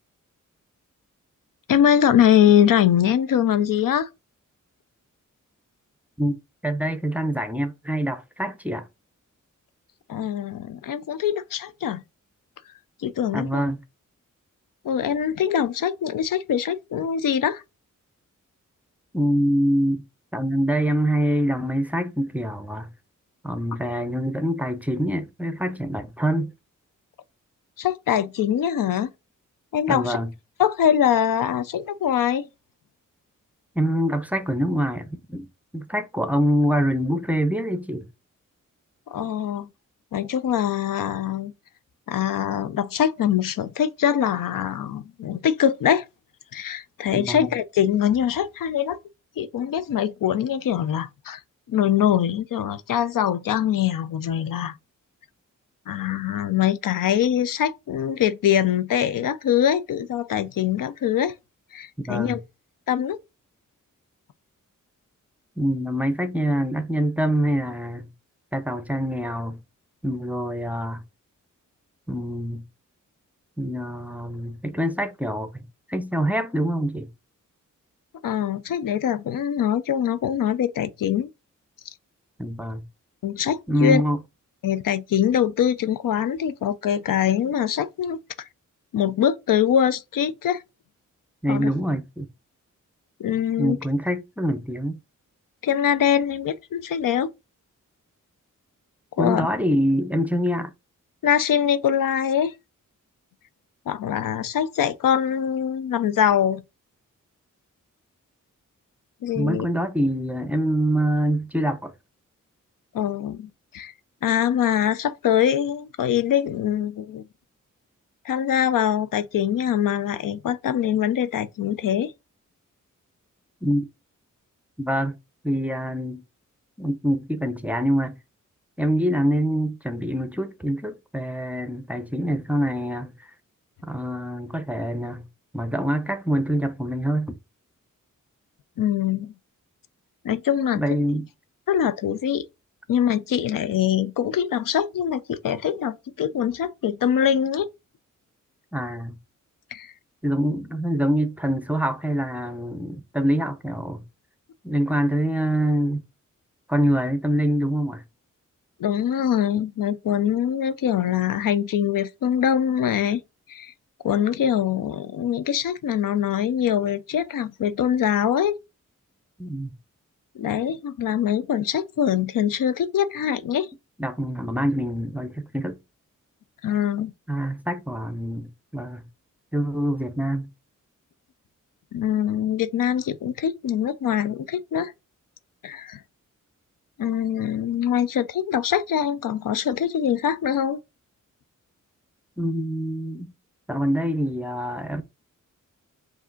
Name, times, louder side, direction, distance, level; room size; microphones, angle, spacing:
voice 1, 1.7-4.1 10.1-12.0 13.0-13.6 14.8-17.6 27.8-29.1 29.7-30.2 30.6-32.5 39.1-39.7 40.1-41.5 42.1-46.1 46.5-49.0 49.4-51.4 51.7-54.7 55.9-61.3 61.7-62.4 62.9-63.2 78.2-81.3 83.2-84.0 84.6-88.5 88.9-90.6 91.5-91.7 93.2-93.8 95.6-97.3 99.2-99.5 101.2-102.5 103.9-106.6 109.2-109.7 112.9-113.9 114.2-117.3 118.2-122.1 138.8-139.3 140.2-140.8 141.7-142.4 142.9-147.7 149.7-149.9 158.8-163.2 163.5-163.7 164.0-168.6 170.4-173.7 176.6-177.1 181.9-184.9 185.6-186.0 187.0-190.8, left 9 dB, 90° left, 0.5 m, -23 dB
voice 2, 6.6-8.9 13.3-13.8 19.1-20.0 20.3-22.9 23.4-26.5 29.9-30.3 33.8-35.5 35.7-38.1 47.1-47.5 62.0-62.4 65.6-68.1 68.5-69.6 70.0-71.0 72.1-72.7 73.6-77.1 82.4-82.8 83.7-84.2 91.4-92.3 93.6-95.0 99.2-100.7 109.3-111.9 123.6-123.9 124.8-125.2 125.4-126.2 126.8-128.2 128.8-133.1 133.8-135.3 135.5-137.4 140.7-141.3 148.7-149.2 150.2-154.0 154.6-156.0 156.7-158.0 169.4-169.7 174.0-175.8 177.3-179.1 179.5-180.5 192.4-193.3 193.7-195.0, equal, 5° right, 0.5 m, -25 dB
4.9 x 2.6 x 3.8 m
wide cardioid pair, 100°, 32 cm